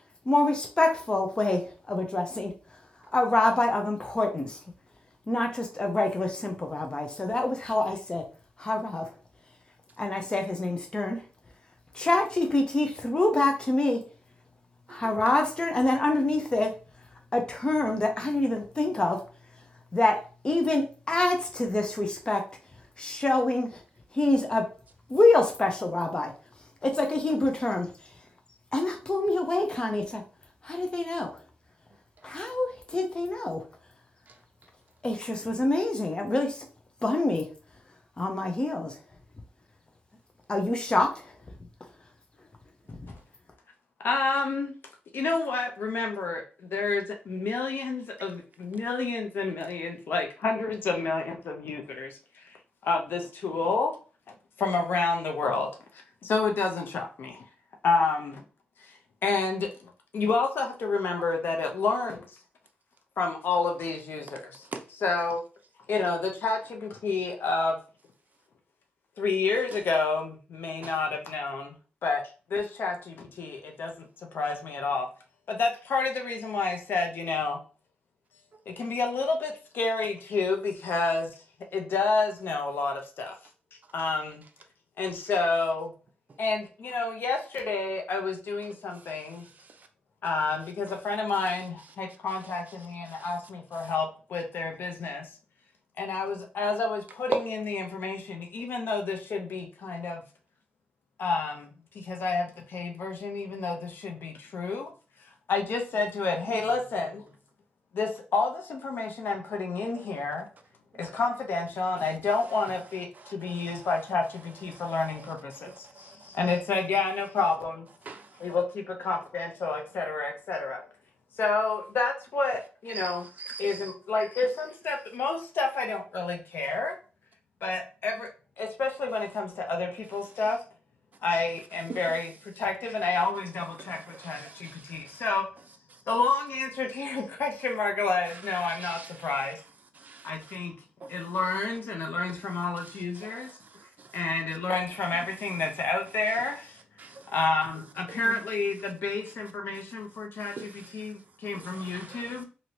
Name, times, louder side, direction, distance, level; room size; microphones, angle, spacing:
voice 1, 0.3-1.6 1.9-2.5 3.1-4.6 5.3-8.2 8.6-9.0 10.0-11.2 11.9-14.0 14.9-16.7 17.3-19.2 19.9-20.2 20.4-22.4 23.0-23.7 24.1-24.6 25.1-26.3 26.8-27.9 28.7-30.2 30.6-31.3 32.2-33.6 35.0-36.6 37.0-37.4 38.2-38.9 40.5-41.1, left 2 dB, 25° left, 0.6 m, -26 dB
voice 2, 44.0-44.7 45.1-52.6 52.8-53.9 54.6-57.4 57.8-58.4 58.9-59.7 60.1-62.3 63.2-64.7 65.0-65.4 65.9-67.8 69.2-71.8 72.0-72.2 72.5-75.1 75.5-77.6 78.7-81.3 81.7-83.4 83.9-84.4 85.0-85.9 86.4-89.5 90.2-95.3 96.0-100.2 101.2-104.9 105.5-107.3 107.9-110.5 111.0-117.9 118.4-120.9 121.4-123.2 123.6-126.9 127.6-128.3 128.6-130.6 131.2-135.5 136.1-139.6 140.2-140.7 141.1-143.5 144.1-146.8 147.3-152.5, left 4 dB, 75° left, 0.6 m, -29 dB
voice 3, 113.1-113.9 114.7-115.3 115.6-116.2 118.1-118.3 122.9-123.9 131.9-132.0 133.8-135.2 138.3-139.3 140.0-140.6 141.0-141.1 143.2-144.2 146.3-146.4 147.0-147.3 148.2-148.4 150.4-150.9 151.5-152.4, right 3 dB, 50° right, 0.5 m, -41 dB
3.0 x 2.7 x 2.7 m
cardioid pair, 95°, 4 cm